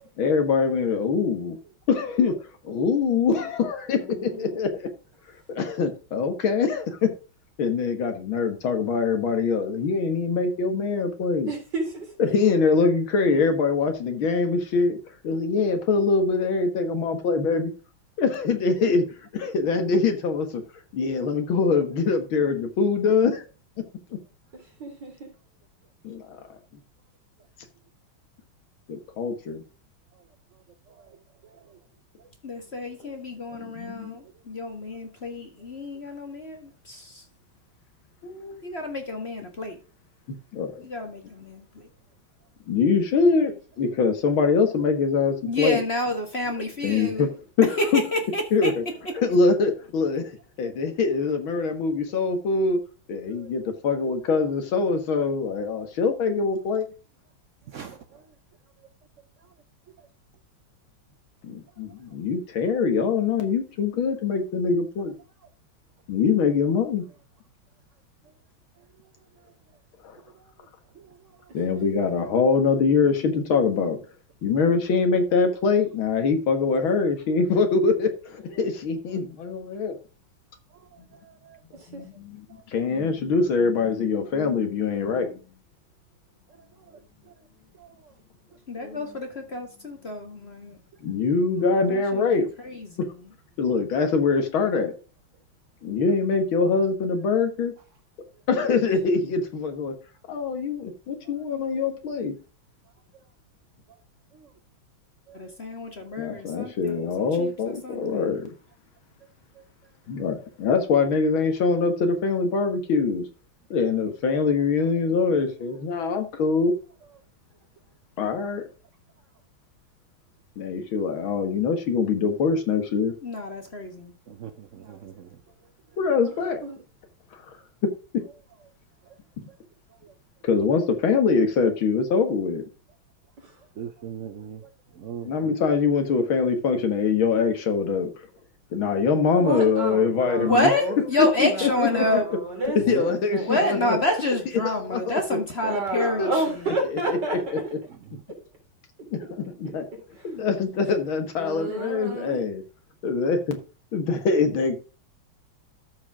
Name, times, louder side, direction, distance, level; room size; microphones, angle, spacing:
voice 1, 0.2-1.6 1.9-2.3 2.6-4.7 5.5-7.1 7.6-11.5 12.2-15.0 15.2-17.7 18.2-19.0 19.3-20.6 20.9-23.4 26.0-26.5 28.9-29.6 33.5-34.2 38.2-38.6 40.5-40.8 42.7-45.8 46.8-47.3 47.6-48.0 48.5-48.8 49.2-52.8 53.1-56.9 61.4-65.1 66.1-67.0 70.0-70.2 71.5-74.0 74.4-80.0 81.9-85.3 91.0-92.5 93.6-94.9 95.8-97.7 98.5-99.9 100.3-102.4 106.2-108.5 110.1-113.3 113.7-116.7 118.2-118.7 120.6-123.1 126.0-126.6 130.4-132.6 135.2-138.1 138.7-140.7 141.4-142.0 142.9-144.0 144.6-145.2 146.2-146.3 147.1-147.2 149.1-149.9 150.2-152.6 153.0-153.6 153.9-154.7, left 5 dB, 75° left, 2.3 m, -23 dB
voice 2, 4.0-4.6 11.5-12.1 24.8-25.3 46.5-46.7 81.8-82.0 88.8-89.2 126.6-126.8 133.4-133.5 139.4-141.0 141.5-143.7 145.6-147.6 150.2-150.3 151.4-152.4, right 2 dB, 55° right, 4.0 m, -31 dB
voice 3, 30.9-31.8 32.2-32.3 33.0-33.1 46.8-47.2 50.6-50.9 53.2-53.5 57.7-58.3 59.4-59.5 60.0-60.1 68.2-68.3 68.8-68.9 69.4-69.5 70.3-70.5 70.9-71.8 80.7-81.6 82.5-82.8 86.5-87.3 87.7-88.1 98.3-98.4 103.1-103.2 104.3-104.5 105.3-105.4 106.1-106.6 109.5-109.6 113.9-114.0 124.3-125.4 129.1-129.2 129.5-129.6 129.9-130.1 133.8-135.5 142.8-143.1 148.1-148.2 149.2-149.3, right 8 dB, 75° right, 0.7 m, -43 dB
voice 4, 32.4-37.2 38.6-39.8 40.8-41.9 45.4-47.3 47.8-48.7 88.7-90.8 91.6-93.3 105.3-108.4 123.2-124.1 140.4-142.3 143.4-146.8, left 1 dB, 35° left, 1.5 m, -29 dB
13.5 x 4.9 x 3.6 m
omnidirectional pair, 2.3 m